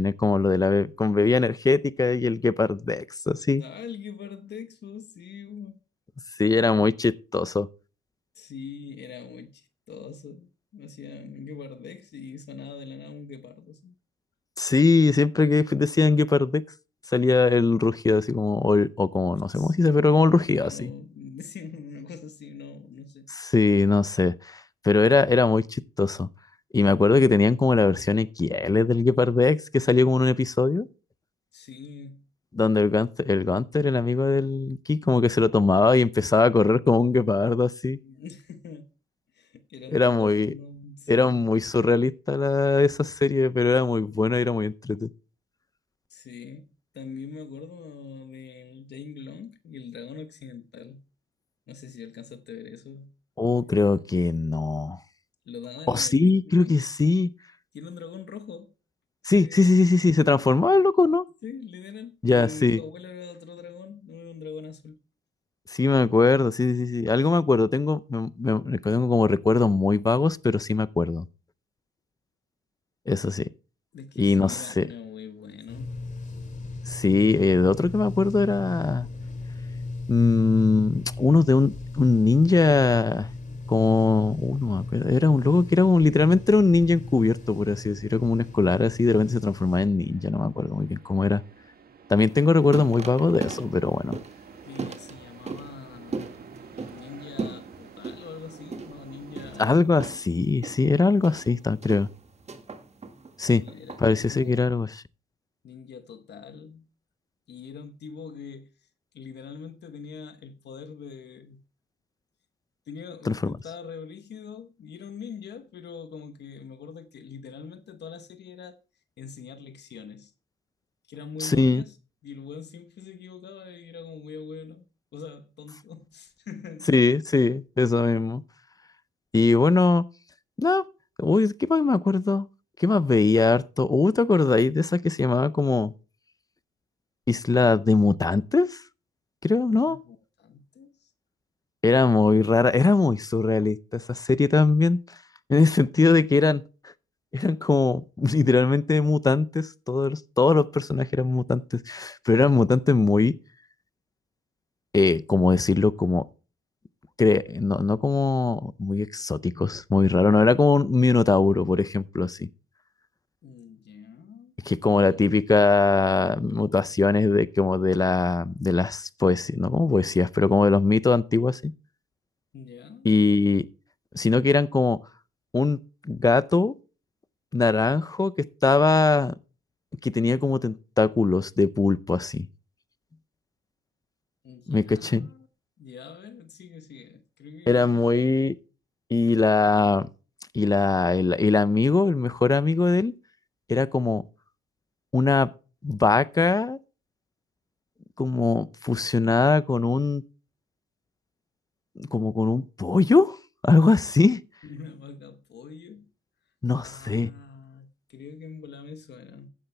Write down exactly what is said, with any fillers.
No es como lo de la be- con bebida energética y el Gepardex, así. Ah, el Gepardexo, sí, weón. Sí, era muy chistoso. Sí, era muy chistoso. Hacían Gepardex y sonaba de la nada un guepardo, así. Sí, siempre que decían Gepardex salía el rugido así como, o, el- o como, no sé cómo se dice, pero como el rugido así. Como decían una cosa así, no, no sé. Sí, no sé, pero era, era muy chistoso. Y me acuerdo que tenían como la versión X L del Gepardex que salió como en un episodio, Sí, donde el Gunter, el Gunter, el amigo del Ki, como que se lo tomaba y empezaba a correr como un guepardo así. era Era todo, muy, no, era sí, muy surrealista la, esa serie, pero era muy buena y era muy entretenida. sí. También me acuerdo del Jane Long y el dragón occidental. No sé si alcanzaste a ver eso. Oh, creo que no. Lo daban Oh, en el sí, creo que Disney. sí. Tiene un dragón rojo. Sí, sí, sí, sí, sí, sí, se transformaba el loco, ¿no? Sí, literal. Ya, Y su sí. abuelo era otro dragón, no era un dragón azul. Sí, me acuerdo, sí, sí, sí. Algo me acuerdo, tengo, me- me- tengo como recuerdos muy vagos, pero sí me acuerdo. Eso sí. Es que Y no sí, era, era sé, muy bueno. sí, eh, de otro que me acuerdo era mm, uno de un, un ninja, como, uh, no me acuerdo, era un loco que era como, literalmente era un ninja encubierto, por así decirlo, era como un escolar así, de repente se transformaba en ninja, no me acuerdo muy bien cómo era. También tengo recuerdos muy vagos de eso, pero bueno. Que se llamaba Ninja Brutal o algo así, o Ninja algo. Algo así, sí, era algo así, ta- creo. Sí, Sí, era, era pareciese que era como algo así. Ninja Total. Y era un tipo que literalmente tenía el poder de... Tenía, Transformarse. estaba re rígido y era un ninja, pero como que me acuerdo que literalmente toda la serie era enseñar lecciones, que eran muy Sí, obvias y el weón siempre se equivocaba y era como muy bueno, o sea, tonto. sí, sí, eso mismo. Y bueno, no, uy, ¿qué más me acuerdo? ¿Qué más veía harto? Uy, ¿te acordáis de esa que se llamaba como Isla de Mutantes? Creo, ¿Islas ¿no? mutantes? Era muy rara, era muy surrealista esa serie también, en el sentido de que eran, eran como literalmente mutantes, todos, los- todos los personajes eran mutantes, pero eran mutantes muy, eh, ¿cómo decirlo? Como cre- no, no como muy exóticos, muy raro, no era como un minotauro, por ejemplo, así. Ya. Es que es como la No. típica mutaciones de como de la de las poesías, no como poesías, pero como de los mitos antiguos así. Ya. Y sino que eran como un gato naranjo que estaba que tenía como tentáculos de pulpo así. ¿Me Ya. caché? Ya, a ver, sigue, sigue. Creo Era que. muy... Y la... Y la, el, el amigo, el mejor amigo de él, era como una vaca como fusionada con un... como con un pollo, algo así. Una vaca pollo. No sé. Ah, creo que en bola me suena.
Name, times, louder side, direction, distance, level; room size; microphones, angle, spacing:
voice 1, 0.0-3.6 6.4-7.7 14.6-16.6 17.1-20.9 23.4-26.3 26.7-30.9 32.5-38.0 39.9-40.5 41.1-45.1 53.4-55.0 55.9-57.3 59.3-61.2 62.2-62.8 65.7-71.2 73.1-73.5 74.2-74.9 76.9-79.1 80.1-83.3 83.7-91.4 92.1-94.2 99.6-102.1 103.4-103.6 104.0-104.9 113.3-113.5 121.4-121.8 126.9-128.4 129.3-130.0 130.6-130.8 131.2-132.5 132.8-135.9 137.3-138.8 139.4-140.0 141.8-145.0 145.5-146.6 147.3-153.3 154.9-156.2 157.2-162.5 164.6-171.7 173.0-173.6 174.1-175.0 175.5-175.8 176.0-176.7 177.5-179.3 180.0-182.5 184.7-185.3 187.7-188.6 189.1-190.1 190.5-193.1 193.7-194.2 195.1-195.5 195.8-196.8 198.2-200.2 202.0-203.4 203.6-204.4 206.6-207.3, left 3 dB, 20° left, 0.5 m, -21 dB
voice 2, 3.5-5.8 6.5-6.9 8.3-13.9 19.5-19.8 20.1-23.3 31.5-32.2 38.0-38.9 39.3-41.5 46.1-51.0 51.7-53.1 55.5-56.8 57.7-58.7 59.3-59.8 61.4-65.0 73.9-76.0 94.6-96.3 96.8-99.8 103.5-104.8 105.6-106.9 107.5-108.7 109.1-111.6 112.9-118.8 119.2-120.3 121.1-122.0 122.2-124.9 125.1-126.9 139.7-141.1 163.4-164.5 164.9-165.2 172.5-173.1 184.4-185.5 185.8-188.4 193.7-193.9 204.6-206.1 206.8-209.5, left 6 dB, 60° left, 1.0 m, -42 dB
sound 1, 75.7-89.9, left 3 dB, 40° left, 2.3 m, -37 dB
sound 2, 85.5-99.7, right 6 dB, 50° right, 1.6 m, -50 dB
steps on wooden stairs, 92.3-104.6, right 4 dB, 35° right, 1.8 m, -38 dB
14.5 x 10.0 x 2.2 m
cardioid pair, 90°, 20 cm